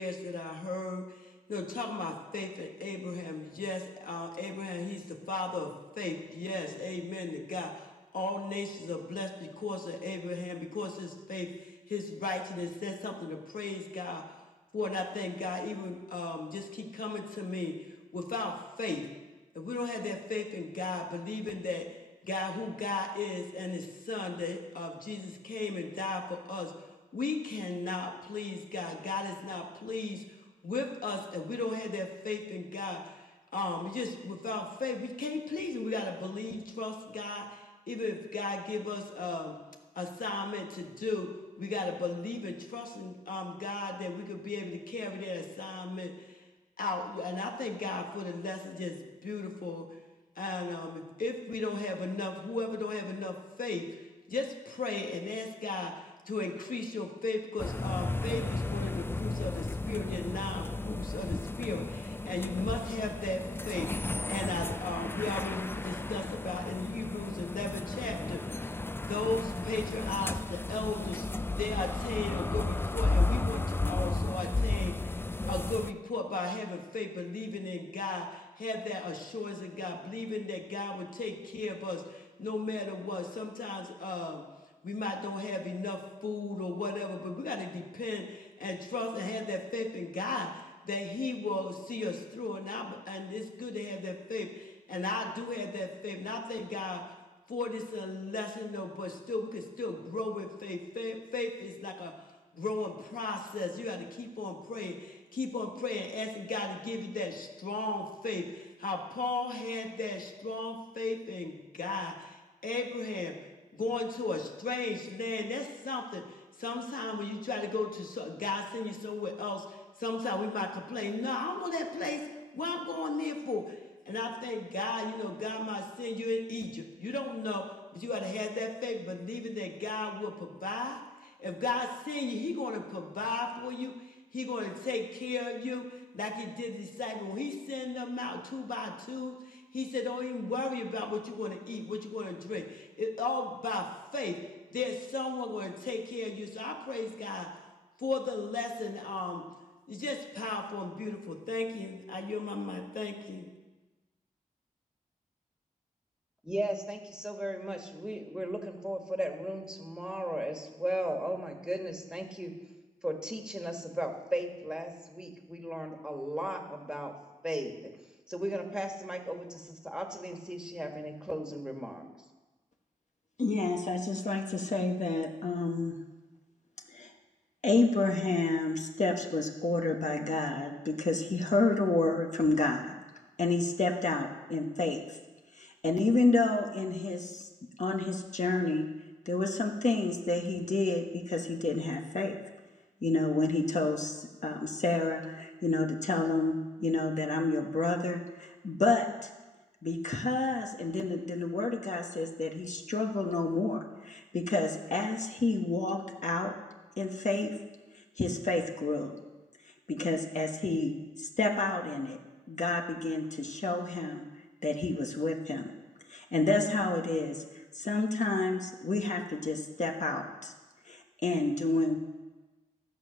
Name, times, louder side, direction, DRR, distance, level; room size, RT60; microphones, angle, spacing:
voice 1, 0.0-14.2 14.7-19.1 19.5-21.9 22.2-26.7 27.1-30.2 30.6-39.6 39.9-41.3 41.6-46.4 46.8-49.9 50.3-68.7 69.0-84.4 84.8-97.0 97.5-102.1 102.5-113.4 113.7-144.4 144.7-147.5 148.0-149.4 149.9-153.5, left 3 dB, 80° left, 2 dB, 1.5 m, -36 dB
sound 1, 57.6-75.9, left 2 dB, 15° left, 0.4 m, -33 dB
voice 2, 156.4-162.5 163.0-167.1 167.4-167.7 168.3-172.1, equal, 5° right, 3 dB, 1.8 m, -36 dB
voice 3, 173.4-176.0 176.9-177.1 177.6-182.9 183.4-185.2 185.6-187.5 187.8-188.9 189.3-192.4 193.0-199.3 199.8-206.5 207.0-207.5 207.9-209.1 209.9-210.9 211.2-212.2 212.5-214.2 214.6-215.7 216.1-220.5 220.9-222.0, left 3 dB, 55° left, 3 dB, 1.3 m, -30 dB
14.5 x 6.8 x 6.4 m, 1.2 s
wide cardioid pair, 60°, 14 cm